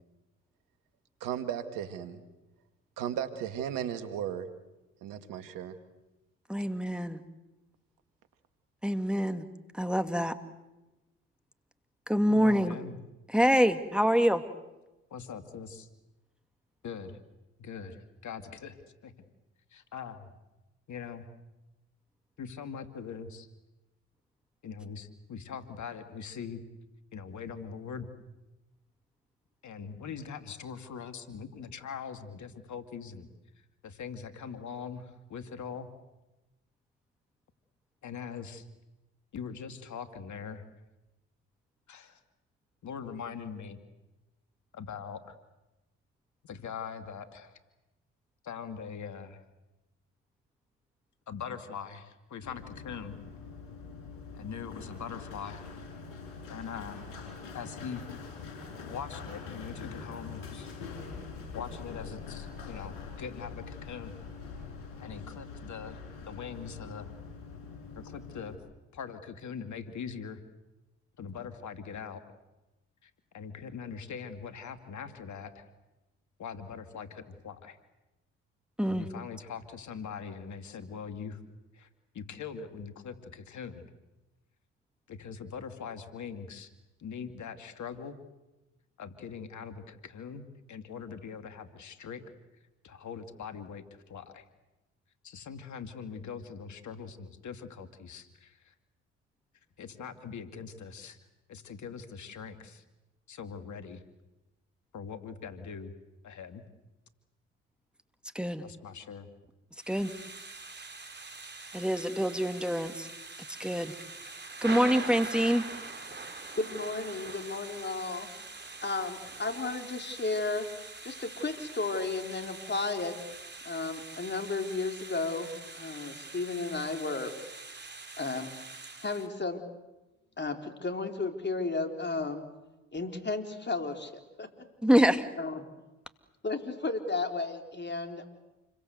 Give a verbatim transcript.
Come back to him. Come back to him and his word. And that's my share. Amen. Amen. I love that. Good morning. Hey, how are you? What's up, sis? Good. Good. God's good. uh, you know, through so much of this, you know, we, we talk about it. We see, you know, wait on the Lord and what he's got in store for us, and the, and the trials and the difficulties and the things that come along with it all. And as you were just talking there, Lord reminded me about the guy that found a uh, a butterfly. We found a cocoon and knew it was a butterfly. And uh, as he watched it, and we took it home, and was watching it as it's, you know, getting out of the cocoon, and he clipped the the wings of the, or clipped the part of the cocoon to make it easier for the butterfly to get out. And he couldn't understand what happened after that, why the butterfly couldn't fly. Mm. And he finally talked to somebody, and they said, well, you you killed it when you clipped the cocoon, because the butterfly's wings need that struggle of getting out of the cocoon in order to be able to have the strength to hold its body weight to fly. So sometimes when we go through those struggles and those difficulties, it's not to be against us, it's to give us the strength so we're ready for what we've got to do ahead. It's good. That's my share. It's good. It is. It builds your endurance. It's good. Good morning, Francine. Good morning. Good morning, all. Um, I wanted to share just a quick story and then apply it. Um, a number of years ago, uh, Stephen and I were uh, having some, uh, going through a period of um, intense fellowship. Yeah. um, let's just put it that way. And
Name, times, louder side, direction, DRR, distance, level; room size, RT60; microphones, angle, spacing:
voice 1, 1.2-2.2 3.0-4.5 5.0-5.8, right 9 dB, 75° right, 10 dB, 2.1 m, -35 dB
voice 2, 6.5-7.2 8.8-9.5 9.7-10.3 12.1-12.8 13.3-14.4 78.8-79.1 108.3-108.6 109.9-110.1 111.7-113.1 113.6-113.9 114.6-115.6 134.8-135.2, equal, 5° right, 9 dB, 2.3 m, -26 dB
voice 3, 12.3-13.0 15.1-15.9 16.8-17.2 17.6-19.1 19.7-20.3 20.9-21.3 22.4-23.5 24.6-26.6 27.1-28.1 29.6-33.3 33.8-35.9 38.0-38.7 39.3-40.7 41.9-42.2 42.8-43.8 44.7-45.4 46.4-47.6 48.4-49.4 51.3-53.2 54.3-55.6 56.5-57.1 57.5-58.0 58.9-60.7 61.5-64.2 65.0-67.1 68.0-68.6 68.9-70.4 71.2-72.2 73.0-75.7 76.4-77.8 78.8-81.4 81.7-81.9 82.1-83.9 85.1-86.7 87.0-88.2 89.0-92.2 92.8-94.5 95.2-98.7 99.8-101.2 101.5-102.8 103.3-104.0 104.9-105.9 106.2-106.6 108.6-109.3, left 6 dB, 60° left, 9 dB, 2.6 m, -42 dB
Run, 52.4-68.5, left 5 dB, 80° left, 5.8 m, -44 dB
Thunder / Rain, 109.8-129.3, right 3 dB, 30° right, 4.9 m, -44 dB
voice 4, 116.5-118.3 118.8-120.7 121.0-123.2 123.6-125.5 125.7-127.3 128.2-128.5 129.0-129.6 130.4-132.4 132.9-134.1 134.4-134.7 135.4-135.7 136.4-138.3, left 3 dB, 30° left, 6 dB, 4.4 m, -33 dB
29.0 x 23.0 x 8.1 m, 1.0 s
hypercardioid pair, 50°, 33 cm